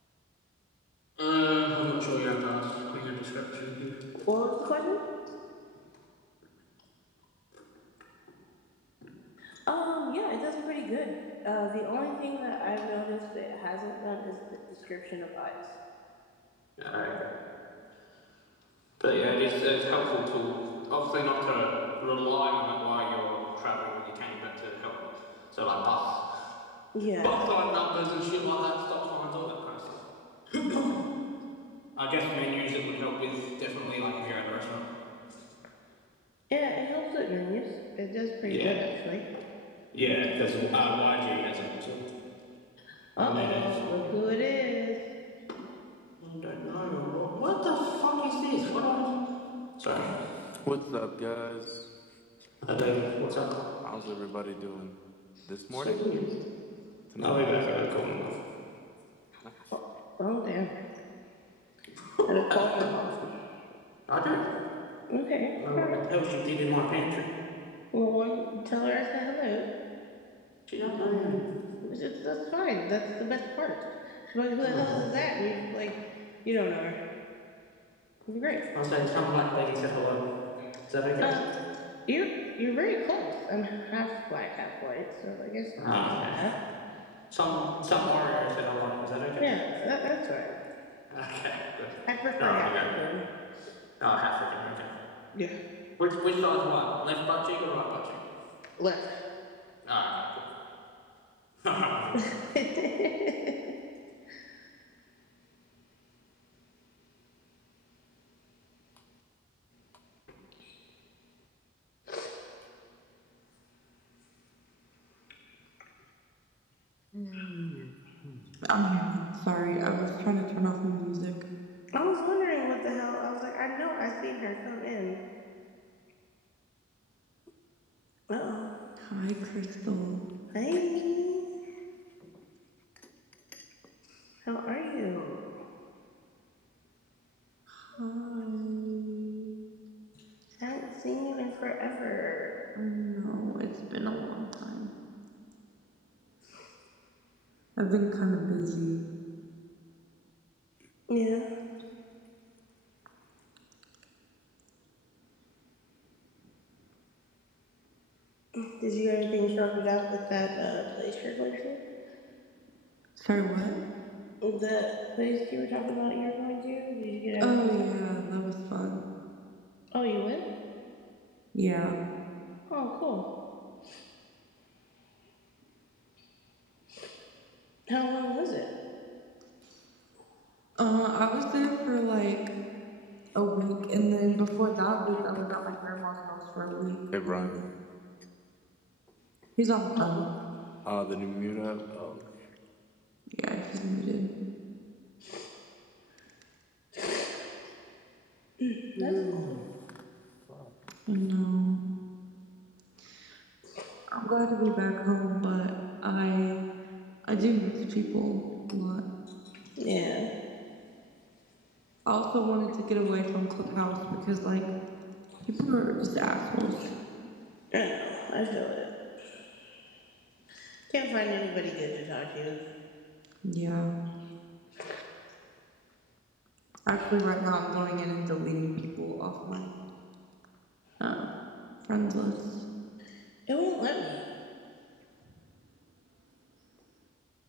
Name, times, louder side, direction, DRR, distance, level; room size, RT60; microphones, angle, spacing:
voice 1, 1.2-3.9 16.8-17.1 19.0-20.6 20.8-21.7 22.0-24.9 25.5-26.6 27.2-30.0 30.5-31.0 32.0-34.8 38.4-38.8 39.3-39.4 39.9-42.0 43.2-44.1 45.5-45.6 46.2-49.1 49.8-50.4 52.6-53.6 55.7-56.2 57.2-58.3 61.9-62.4 64.1-64.5 65.6-67.3 70.7-71.4 74.6-75.1 75.9-76.0 78.7-80.2 80.9-81.3 85.8-86.4 87.3-89.4 91.1-91.9 92.4-92.9 94.0-94.9 96.0-98.2 99.8-100.3 101.6-102.2, left 2 dB, 80° left, -1 dB, 3.2 m, -30 dB
voice 2, 4.1-5.0 9.4-11.1 11.4-14.3 14.9-15.8 26.9-27.5 29.9-30.0 30.7-30.8 36.5-39.3 42.8-45.0 54.0-54.1 55.4-55.5 56.0-56.4 59.3-59.4 59.7-59.8 60.2-60.7 62.3-63.6 65.1-66.0 67.9-69.7 71.8-73.8 74.0-75.9 76.5-77.1 78.3-78.6 80.6-80.8 81.2-81.5 82.1-82.3 82.6-86.0 86.3-86.5 89.4-90.6 92.1-92.7 93.0-93.2 93.5-93.8 95.3-95.6 98.8-99.2 102.1-103.5 104.3-104.7 110.6-110.8 112.1-112.4 117.3-117.5 121.9-125.2 128.3-128.8 130.5-131.4 134.1-135.7 140.6-142.6 146.4-146.7 151.1-151.6 158.5-161.8 164.4-167.7 169.9-170.4 172.7-173.3 173.8-174.0 176.9-177.2 177.9-178.7 179.7-179.8 189.9-190.1 195.2-195.5 196.9-197.3 198.6-199.1 203.6-203.9 209.8-210.3 215.3-215.4 216.8-216.9 217.7-218.9 219.2-220.0 220.5-222.7 224.7-225.0 233.0-234.3, left 2 dB, 55° left, 2 dB, 1.0 m, -32 dB
voice 3, 50.5-51.9 53.3-53.4 53.8-54.9 55.4-56.1 57.1-57.3 59.4-59.7 71.4-71.6 74.2-74.4 117.1-117.9 118.2-118.5 129.2-129.8 130.7-130.8 132.2-132.5 133.0-133.1 133.5-133.7 134.3-134.4 150.8-150.9 183.3-183.4 184.9-185.2 185.5-185.7 187.1-187.7 190.8-192.5 199.0-200.0 200.5-201.0, equal, 10° left, 6 dB, 0.8 m, -38 dB
voice 4, 118.6-121.3 129.0-130.2 137.7-139.6 140.6-140.7 142.8-144.9 147.8-149.0 163.2-163.8 167.4-169.0 171.5-172.0 180.8-182.4 183.3-187.0 187.3-187.6 189.6-190.2 193.4-194.3 201.1-201.8 203.0-203.4 204.1-205.7 206.0-206.6 207.3-208.4 208.7-209.0 212.1-214.6 215.5-216.9 223.4-224.0 224.9-225.0 226.9-229.8 231.0-231.2 231.9-232.6, right 2 dB, 75° right, 3 dB, 1.3 m, -30 dB
15.0 x 10.5 x 8.6 m, 2.3 s
head